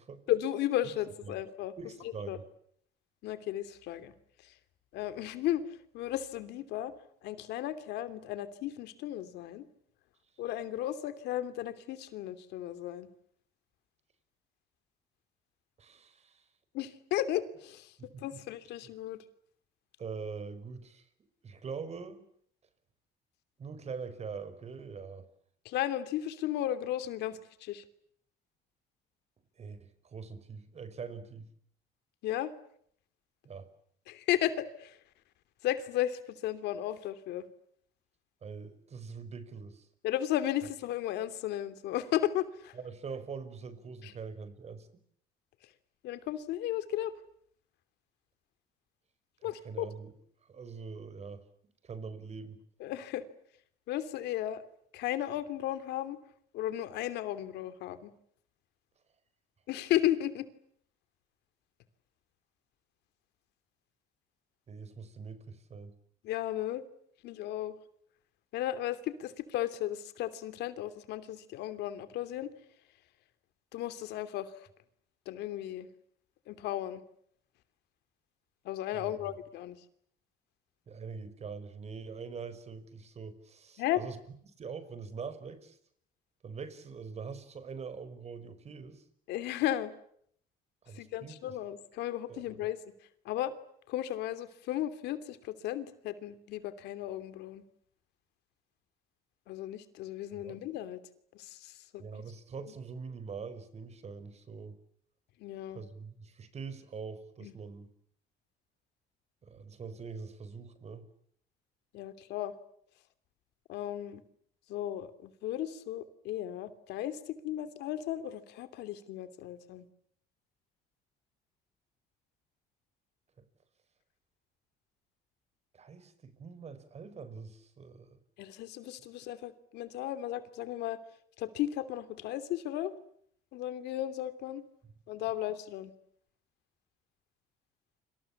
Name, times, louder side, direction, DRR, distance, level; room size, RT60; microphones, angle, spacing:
voice 1, 0.3-1.7 2.3-2.4 3.2-4.1 4.4-4.5 4.9-6.9 7.2-9.6 10.4-13.1 16.7-19.2 25.6-27.8 32.2-32.5 34.1-35.0 35.6-37.4 40.0-42.7 44.0-44.1 46.0-47.1 49.4-49.9 52.8-53.2 53.9-54.6 54.9-56.2 56.5-58.1 59.7-60.5 66.2-66.8 67.2-67.7 68.5-72.5 73.7-74.7 75.3-75.9 76.5-77.0 78.6-79.8 83.8-84.0 89.3-89.9 90.9-92.8 93.2-93.5 93.9-97.6 99.5-101.0 101.3-102.2 105.4-105.8 107.4-107.5 111.9-112.6 113.7-114.2 114.7-119.8 128.4-131.0 131.4-132.9 133.5-134.6 135.1-135.9, left 12 dB, 85° left, 12 dB, 2.9 m, -35 dB
voice 2, 1.8-2.5 15.8-16.5 18.0-18.4 20.0-21.1 21.4-22.2 23.6-25.3 29.6-31.5 33.4-33.7 38.4-39.9 42.7-44.9 49.4-50.1 50.4-51.4 51.8-52.6 64.7-65.9 78.9-79.1 80.9-84.2 84.4-85.8 86.4-89.0 90.8-91.4 92.3-92.4 100.3-100.6 102.0-104.8 105.7-107.9 109.4-111.0 125.7-128.1, right 5 dB, 40° right, 14 dB, 5.1 m, -43 dB
29.5 x 26.5 x 7.2 m, 0.66 s
cardioid pair, 110°, 17 cm